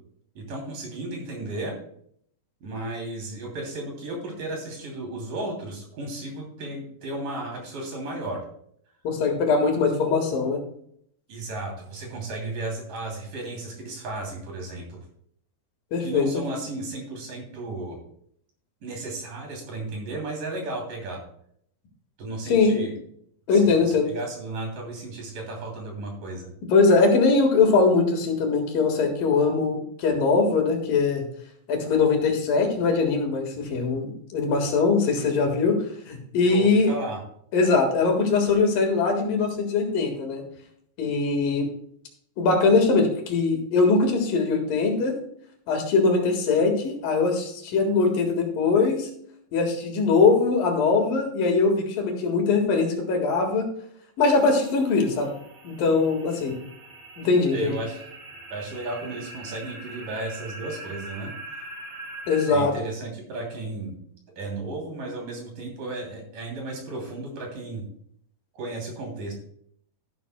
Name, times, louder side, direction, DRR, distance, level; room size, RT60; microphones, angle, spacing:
voice 1, 0.4-1.7 2.6-8.4 11.3-15.0 16.0-18.0 18.8-21.2 22.2-23.0 23.5-26.5 36.4-37.2 57.5-58.0 58.5-61.3 62.5-64.0 64.4-67.8 68.5-69.3, right 2 dB, 60° right, 0 dB, 4.4 m, -34 dB
voice 2, 9.0-10.6 15.9-16.3 22.5-22.8 23.5-24.1 26.7-31.2 31.7-35.8 36.1-36.9 37.5-40.4 41.0-41.7 42.4-45.2 45.7-49.1 49.5-53.7 54.2-55.4 55.6-56.6 57.2-57.8 62.3-62.7, left 4 dB, 70° left, 3 dB, 3.2 m, -21 dB
sound 1, 54.2-62.5, right 2 dB, 35° right, 3.8 m, -42 dB
13.0 x 11.0 x 2.2 m, 0.67 s
omnidirectional pair, 4.2 m